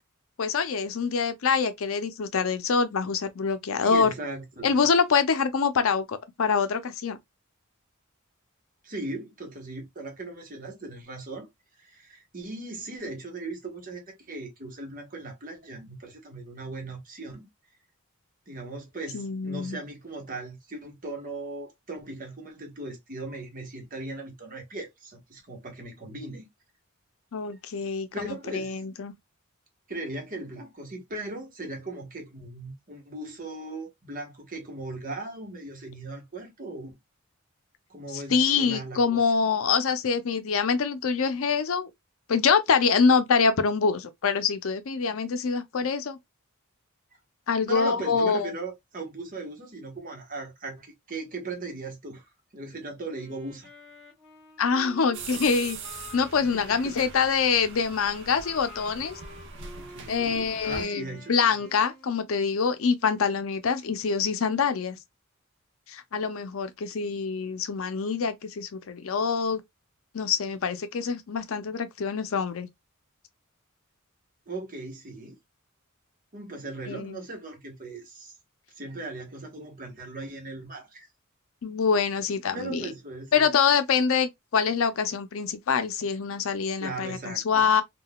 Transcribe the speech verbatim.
Pues oye, es un día de playa, quiere disfrutar del sol, vas a usar Sí, bloqueador. El exacto. buzo lo puedes dejar como para, oco- para otra ocasión. Sí, total, sí, ahora que lo mencionas, tenés razón. Y sí, de hecho, he visto mucha gente que, que usa el blanco en la playa. Me parece también una buena opción. Digamos, pues, no sé Sí. a mí como tal, si un tono tropical como el de tu vestido me, me sienta bien a mi tono de piel. O sea, pues como para que me combine. Ok, Pero pues, comprendo. creería que el blanco sí, pero sería como que, como un, un buzo blanco que como holgado, medio ceñido al cuerpo, o cómo ves tú la, Sí, la cosa. como, o sea, si definitivamente lo tuyo es eso, pues yo optaría, no optaría por un buzo, pero si tú definitivamente sí vas por eso, No, no, no, pues no me algo, refiero a un buzo de buzo, sino como a, a, a qué, qué, qué prenda dirías tú. Es que yo a todo le digo buzo. ah, ok, no, pues una camiseta de, de mangas y botones, Ah, sí, eh, de hecho sí. blanca, como te digo, y pantalonetas y sí o sí sandalias. A lo mejor que si su manilla, que si su reloj, no sé, me parece que eso es bastante atractivo en los hombres. Ok, sí. Mm, Pues el reloj no sé, porque pues siempre haría cosa como plantearlo ahí en el mar. Bueno, sí, Pero también. pues puede Pero ser. todo depende de cuál es la ocasión principal, si es una salida en la Claro, playa exacto. casual.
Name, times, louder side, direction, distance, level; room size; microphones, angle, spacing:
voice 1, 0.4-4.1 4.6-7.2 19.1-19.8 27.3-29.1 38.3-41.9 42.3-46.2 47.5-48.5 54.6-55.8 56.1-59.1 60.1-65.0 65.9-69.6 70.1-72.7 76.9-77.2 81.6-82.9 83.3-87.8, left 5 dB, 75° left, 0.5 m, -25 dB
voice 2, 3.8-4.7 8.8-11.5 11.8-17.5 18.5-26.5 28.1-28.8 29.9-37.0 37.9-39.2 47.7-53.7 56.4-56.9 59.7-61.4 74.5-75.4 76.3-78.3 78.7-81.1 82.5-83.5 86.8-87.8, right 2 dB, 40° right, 1.0 m, -38 dB
Wind instrument woodwind instrument, 53.1-57.8 58.4-62.3, left 3 dB, ahead, 1.5 m, -49 dB
sound 1, 55.1-60.8, right 5 dB, 60° right, 0.6 m, -42 dB
3.7 x 2.3 x 2.2 m
head